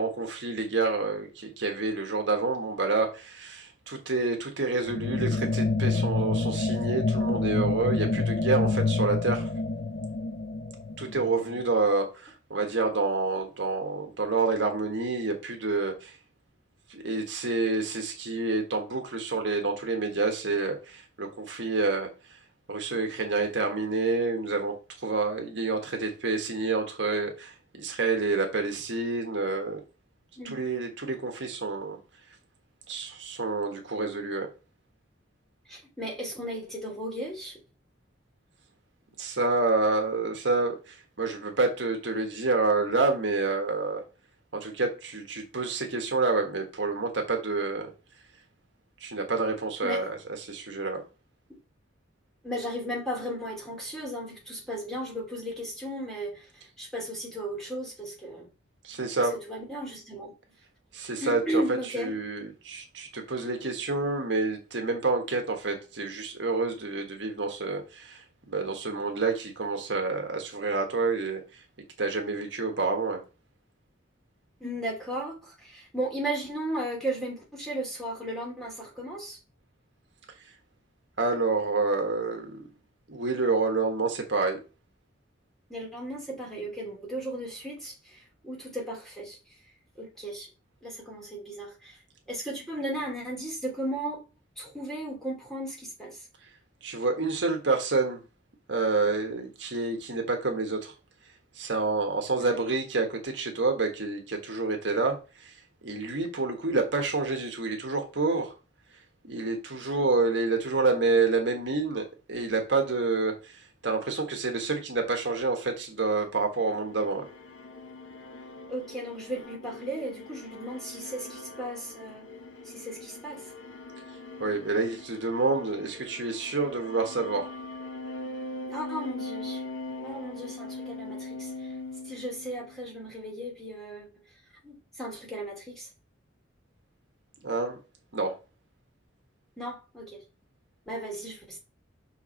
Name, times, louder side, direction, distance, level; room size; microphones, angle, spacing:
voice 1, 0.0-9.5 11.0-16.1 16.9-22.1 22.7-29.8 30.4-32.0 32.9-34.5 39.2-44.0 44.5-47.9 49.0-51.0 58.8-59.3 60.9-71.6 72.0-73.2 81.2-82.7 83.1-84.6 96.8-98.2 98.7-100.9 101.5-105.6 105.8-108.5 109.2-113.5 113.8-117.3 124.4-127.5 137.4-137.8 138.1-138.3, right 3 dB, 70° right, 1.5 m, -28 dB
sound 1, 4.9-11.6, left 3 dB, 45° left, 0.7 m, -28 dB
voice 2, 35.6-37.6 49.8-50.0 52.4-58.5 58.9-60.3 61.2-62.1 74.6-79.4 85.7-89.6 90.0-90.5 90.8-92.0 92.3-94.2 94.6-96.3 102.4-102.6 118.7-122.3 122.6-123.5 128.7-129.6 130.0-131.8 132.0-134.1 134.6-135.9 139.6-140.2 140.9-141.6, right 1 dB, ahead, 2.5 m, -35 dB
sound 2, 116.6-132.9, left 2 dB, 85° left, 1.2 m, -41 dB
6.0 x 4.7 x 4.4 m
head